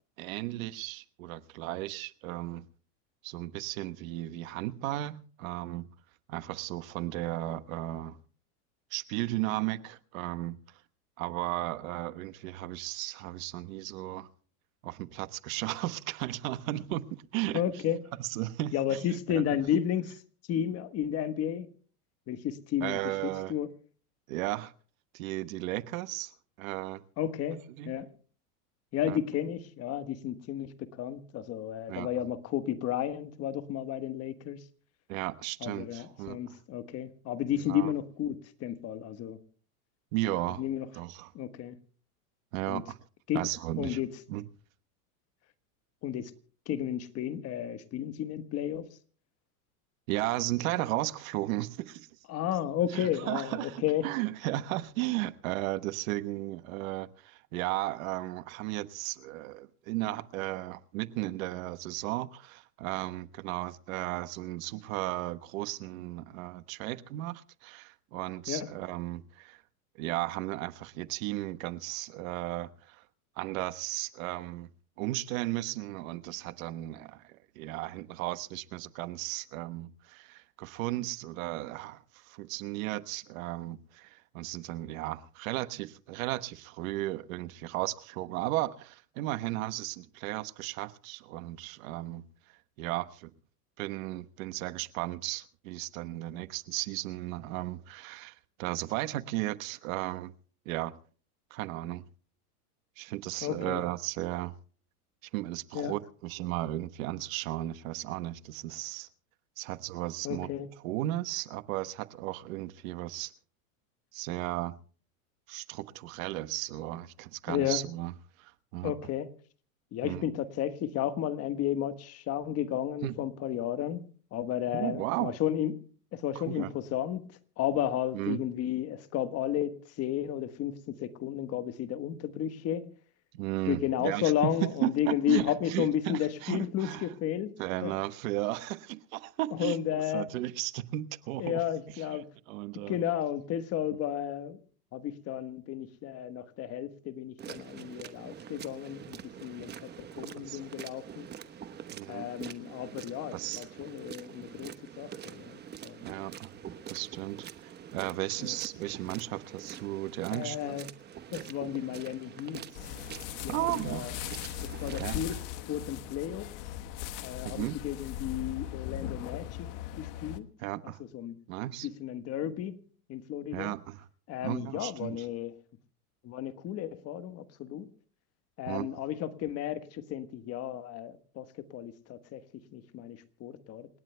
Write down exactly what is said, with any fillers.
ähnlich oder gleich, ähm, so ein bisschen wie, wie Handball. Ähm, einfach so von der äh, Spieldynamik. Ähm, aber äh, irgendwie habe ich es hab ich's noch nie so auf den Platz geschafft. Keine Ahnung. Okay. Also, Ja, was ist denn dein Lieblingsteam in der N B A? Welches Team unterstützt äh, du? ja, die, die Lakers. Äh, kennst Okay, du die? ja. Ja, die Ja, kenne ich. Ja, die sind ziemlich bekannt. Also, äh, da war ja ja, mal Kobe Bryant, war doch mal bei den Lakers. ja, Aber äh, stimmt. Hm. sonst, okay. Aber die sind immer Ja, noch gut, dem Fall. Also, die sind ja, immer noch, doch. okay. Ja, Und, ge also und nicht. jetzt, Hm. und jetzt gegen wen spielen, äh, spielen sie in den Playoffs? Ja, sind leider rausgeflogen. Ah, okay, ah, okay. Ja, äh, deswegen, äh, ja, ähm, haben jetzt äh, inner, äh, mitten in der Saison ähm, genau äh, so einen super großen äh, Trade gemacht und Ja, ähm, ja, haben einfach ihr Team ganz äh, anders ähm, umstellen müssen und das hat dann äh, ja hinten raus nicht mehr so ganz ähm, gefunzt oder ja, funktioniert ähm, und sind dann ja relativ relativ früh irgendwie rausgeflogen. Aber immerhin haben sie es in die Playoffs geschafft und ähm, ja, f- bin bin sehr gespannt, wie es dann in der nächsten Season ähm, da so weitergeht. Ähm, ja, keine Ahnung. Ich finde das okay. äh, sehr, ich, es Ja, beruhigt mich immer irgendwie anzuschauen. Ich weiß auch nicht. Das ist, es hat so was okay. Monotones, aber es hat auch irgendwie was sehr Strukturelles. So, ich kann es gar nicht Ja, so. Ja, okay. Ja, ich bin hm. tatsächlich auch mal ein N B A-Match schauen gegangen Hm. vor ein paar Jahren, aber Oh, äh, es war wow, schon im, es war schon cool. imposant, aber halt Hm. irgendwie, es gab alle zehn oder fünfzehn Sekunden gab es wieder Unterbrüche für Hm. Ja, genauso lang und irgendwie hat mir so ein bisschen der Spielfluss gefehlt. fair enough, ja. Und Das ist äh, natürlich dann ja, doof. ich glaube, Und äh, genau, und deshalb äh, habe ich dann, bin ich äh, nach der Hälfte bin ich dann irgendwie rausgegangen und ein bisschen Katakomben rumgelaufen. mhm. Ähm, aber ja, es ist Was, halt schon eine, eine große Sache. Ne? ja, das stimmt. Äh, Also, welches, welche Mannschaft hast du dir angeschaut? ja. Äh, das waren die Miami Heat. Die Oh, haben da, das war der okay. Kurs vor den Playoffs, äh, haben sie Mhm. gegen die Orlando Magic gespielt. Ja, Also so ein nice. bisschen ein Derby in Florida. Ja, oh Ähm, ja, Ja, war stimmt. eine, war eine coole Erfahrung, absolut. Ja, Ähm, aber ich habe gemerkt, schlussendlich, ja, äh, Basketball ist tatsächlich nicht meine Sportart.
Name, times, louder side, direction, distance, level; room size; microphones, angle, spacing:
voice 1, 0.2-2.6 3.2-5.9 6.3-8.2 8.9-10.6 11.2-14.3 14.8-17.6 17.9-19.4 22.8-23.5 24.3-24.7 25.1-26.3 26.6-27.0 27.8-27.9 29.1-29.2 31.9-32.1 35.1-36.6 37.7-37.9 40.1-40.6 40.9-41.3 42.5-43.0 43.3-44.0 44.3-44.4 50.1-52.1 52.9-69.6 70.0-73.0 73.4-74.7 75.0-92.2 92.8-93.3 93.8-100.3 100.6-100.9 101.5-102.0 103.0-104.6 105.3-109.1 109.6-110.5 110.8-113.3 114.1-114.8 115.5-118.1 118.4-118.9 120.0-120.2 123.0-123.2 124.7-125.3 126.3-126.7 128.1-128.4 133.3-137.1 137.6-141.6 141.9-142.2 142.5-143.0 150.5-150.6 151.9-152.3 153.3-153.6 156.0-156.5 156.9-160.7 163.5-164.1 165.0-165.4 167.4-167.8 170.6-171.0 171.5-171.9 173.5-174.0 174.4-175.3 178.7-178.9, right 17 dB, 60° right, 1.2 m, -35 dB
voice 2, 17.5-18.0 18.7-20.2 20.5-21.7 22.3-23.7 27.2-28.1 28.9-34.6 35.6-39.4 40.6-40.9 41.3-41.7 42.7-42.8 43.3-43.4 43.8-44.1 46.0-46.3 46.7-49.0 52.3-54.1 68.5-68.7 103.4-103.8 105.7-105.9 110.2-110.7 117.5-117.8 118.8-119.3 119.9-125.8 126.1-132.9 133.7-137.5 137.8-137.9 139.6-140.3 141.4-142.2 142.7-144.6 144.9-151.3 152.1-156.0 158.4-158.6 160.3-160.9 161.3-162.6 163.4-164.1 164.6-165.4 165.7-166.5 167.2-170.5 171.1-171.4 171.8-173.7 174.3-175.5 176.2-177.9 178.6-182.4 182.7-183.9, left 10 dB, 35° left, 1.3 m, -33 dB
sound 1, 147.4-165.1, right 9 dB, 20° right, 1.1 m, -45 dB
sound 2, 162.7-170.4, left 12 dB, 50° left, 1.3 m, -39 dB
28.5 x 17.5 x 2.2 m
supercardioid pair, 135°, 45 cm